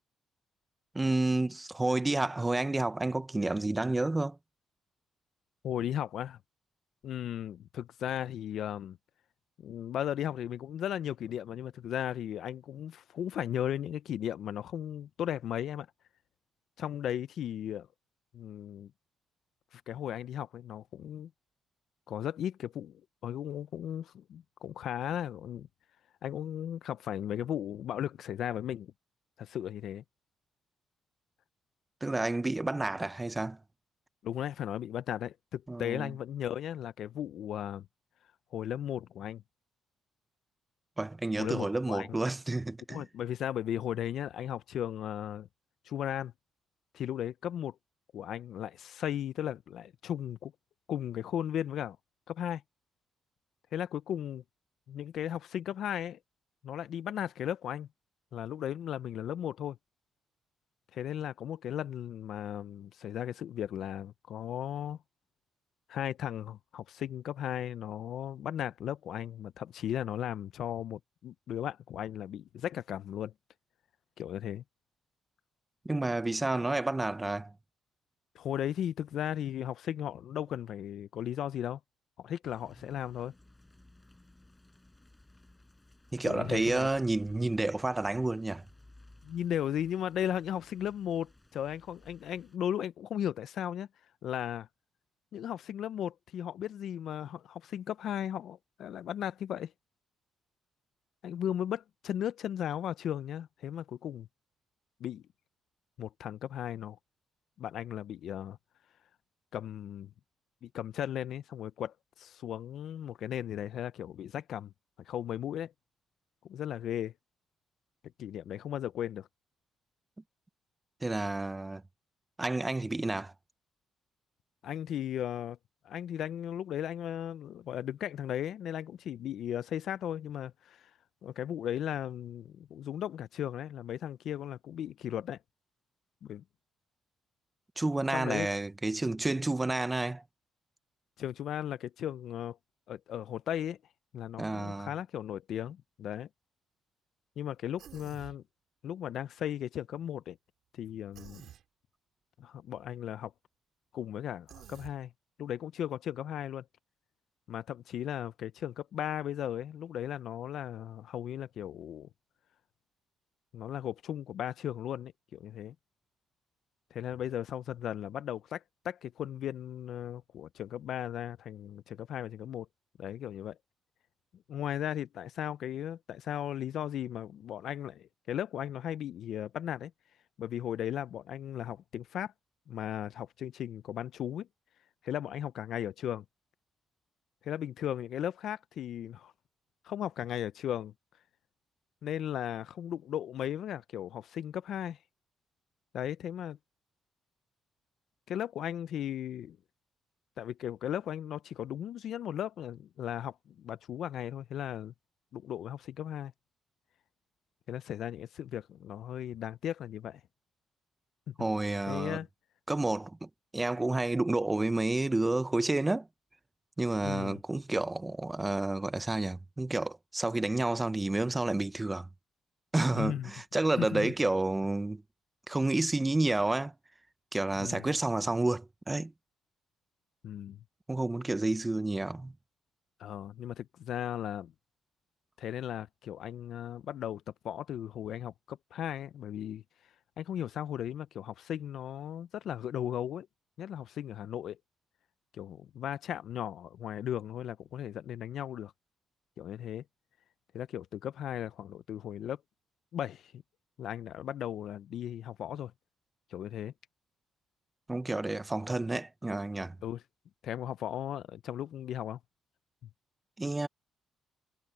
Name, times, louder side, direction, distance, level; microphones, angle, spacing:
voice 1, 0.9-4.4 32.0-33.6 35.7-36.1 41.0-43.0 75.8-77.5 86.1-88.6 121.0-121.8 122.4-123.3 137.8-140.2 144.4-144.9 211.4-212.2 212.7-216.1 216.8-222.1 222.7-225.0 225.5-226.7 227.3-229.1 230.9-232.3 257.9-259.7 263.4-263.7, right 2 dB, 15° right, 1.0 m, -30 dB
voice 2, 5.6-6.4 7.0-9.0 9.6-15.9 16.8-17.9 18.3-18.9 19.7-21.3 22.1-25.7 26.2-28.9 29.4-30.0 34.2-37.9 38.5-39.4 41.4-42.2 42.9-45.5 45.8-46.3 46.9-47.8 48.1-50.5 50.9-52.0 52.3-52.6 53.7-54.4 54.9-56.2 56.6-57.9 58.3-59.8 60.9-65.0 65.9-73.3 74.2-74.6 78.3-81.8 82.2-83.3 86.2-86.9 89.2-93.9 94.2-94.7 95.3-99.7 101.2-104.3 105.0-105.2 106.0-107.0 107.6-108.6 109.5-110.1 110.6-114.7 115.0-115.7 116.4-117.1 118.2-119.3 124.6-125.6 125.8-130.9 131.2-135.4 136.2-136.4 138.1-138.5 141.2-142.6 142.9-143.8 144.1-146.3 147.4-148.4 148.8-150.4 150.7-151.5 152.4-153.3 153.9-155.1 155.4-156.6 157.5-162.1 163.5-165.7 166.9-172.7 173.0-173.6 174.5-179.9 180.4-182.3 182.7-184.5 185.0-186.2 187.4-189.3 189.8-190.9 192.0-195.0 195.9-196.6 198.3-199.6 200.4-204.9 205.3-206.3 207.7-210.2 211.3-211.4 211.9-212.3 217.0-217.4 222.9-223.3 223.8-224.1 227.6-227.9 230.2-230.6 233.0-234.5 235.4-239.6 240.2-243.3 243.6-244.6 245.3-248.7 249.4-249.8 250.5-252.4 252.9-253.4 253.8-255.7 256.3-256.7 259.8-260.0 260.4-262.2 262.8-262.9, left 10 dB, 70° left, 0.6 m, -36 dB
sound 1, 82.4-92.6, left 1 dB, 10° left, 5.4 m, -59 dB
Human voice, 147.8-148.4 151.1-151.6 154.5-155.0, right 10 dB, 70° right, 3.7 m, -50 dB
cardioid pair, 90°, 0 cm